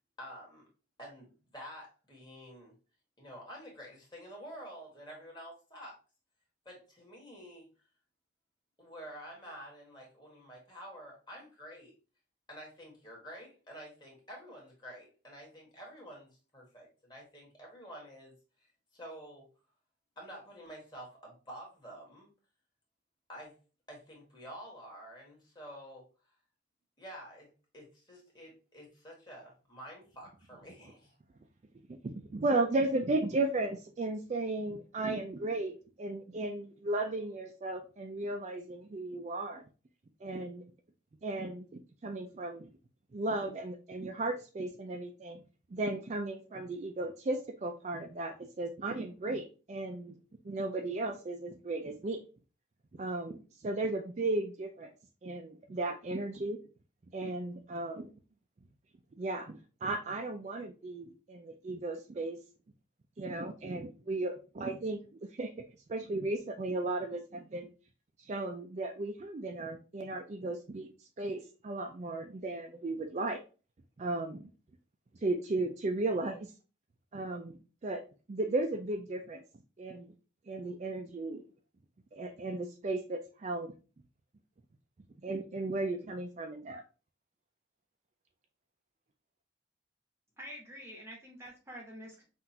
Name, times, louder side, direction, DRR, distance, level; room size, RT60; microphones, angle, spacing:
voice 1, 0.2-0.7 1.0-2.7 3.2-6.0 6.6-7.7 8.8-11.9 12.5-19.5 20.2-22.3 23.3-23.6 23.9-26.0 27.0-31.1, equal, 20° left, -1 dB, 1.5 m, -49 dB
voice 2, 31.9-39.6 40.2-40.7 41.2-41.7 42.0-42.7 43.1-45.4 45.7-50.1 50.4-52.2 52.9-54.9 55.2-56.6 57.1-58.1 59.2-62.4 63.2-65.5 65.9-67.7 68.2-70.9 71.2-73.4 74.0-74.5 75.2-76.5 77.1-77.6 77.8-78.0 78.3-79.4 79.8-80.1 80.5-81.4 82.1-83.7 85.2-86.8, right 2 dB, 35° right, 5 dB, 0.3 m, -35 dB
voice 3, 90.4-92.2, equal, 15° right, -1 dB, 0.8 m, -47 dB
5.7 x 2.5 x 2.8 m, 0.34 s
head